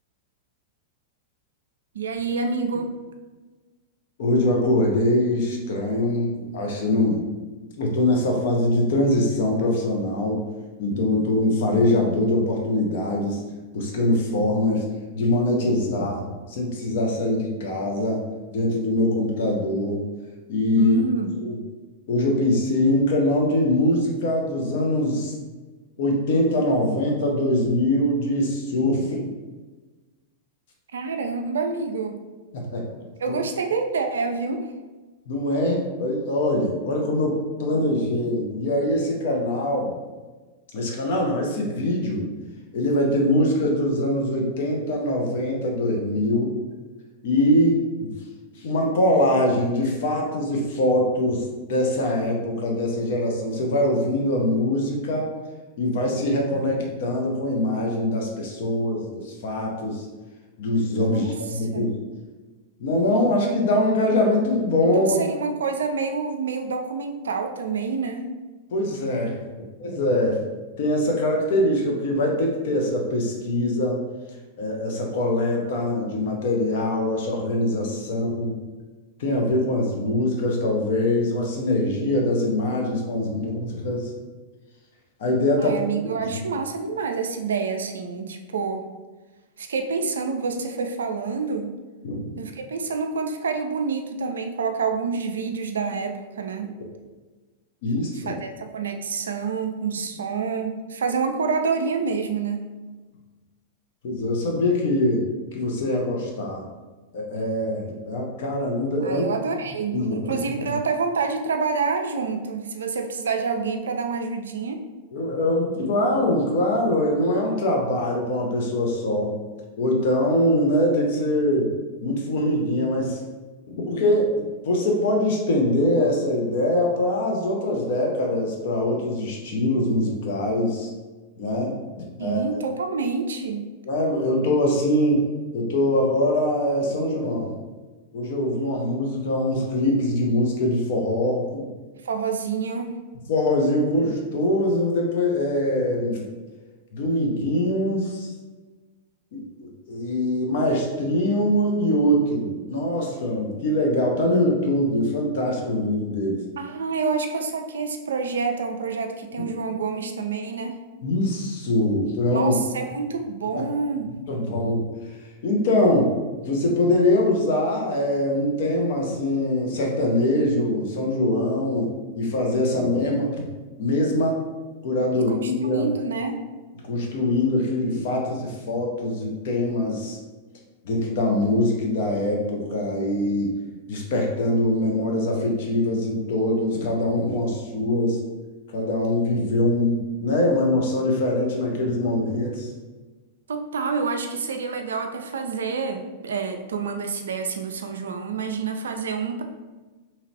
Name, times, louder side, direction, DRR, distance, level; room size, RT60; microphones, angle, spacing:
voice 1, 1.9-3.0 20.8-21.3 30.9-32.2 33.2-34.7 61.0-61.9 64.9-68.3 85.6-88.9 89.6-91.7 92.4-96.7 98.0-102.7 109.0-114.8 132.2-133.7 142.0-143.0 156.6-160.8 162.3-164.2 175.1-176.4 193.5-199.4, right 5 dB, 65° right, 6 dB, 0.3 m, -27 dB
voice 2, 4.2-7.3 7.8-10.4 10.8-13.4 13.7-14.8 15.1-18.2 18.5-20.0 20.5-21.0 21.4-21.6 22.1-25.3 26.0-29.3 32.5-32.9 33.3-33.4 35.3-40.0 40.7-42.3 42.7-46.5 47.2-48.1 48.6-55.3 55.8-60.1 60.6-62.0 62.8-65.3 68.7-69.4 69.8-70.4 70.8-74.0 74.6-78.6 79.2-84.1 85.2-85.8 86.2-86.4 92.0-92.3 97.8-98.3 104.0-106.6 107.1-109.3 109.9-110.4 115.1-119.3 119.8-121.7 122.0-123.2 123.7-130.9 131.4-132.6 133.9-137.6 138.1-141.7 143.2-146.2 146.9-148.3 149.3-149.4 149.9-156.4 161.0-162.5 163.5-163.6 164.3-164.8 165.4-166.1 166.4-171.9 172.2-173.4 173.8-174.4 174.8-175.8 176.8-180.2 180.8-183.5 183.9-188.2 188.7-192.7, left 1 dB, 55° left, 1 dB, 0.6 m, -23 dB
2.9 x 2.8 x 2.7 m, 1.3 s
figure-of-eight pair, 95°, 0 cm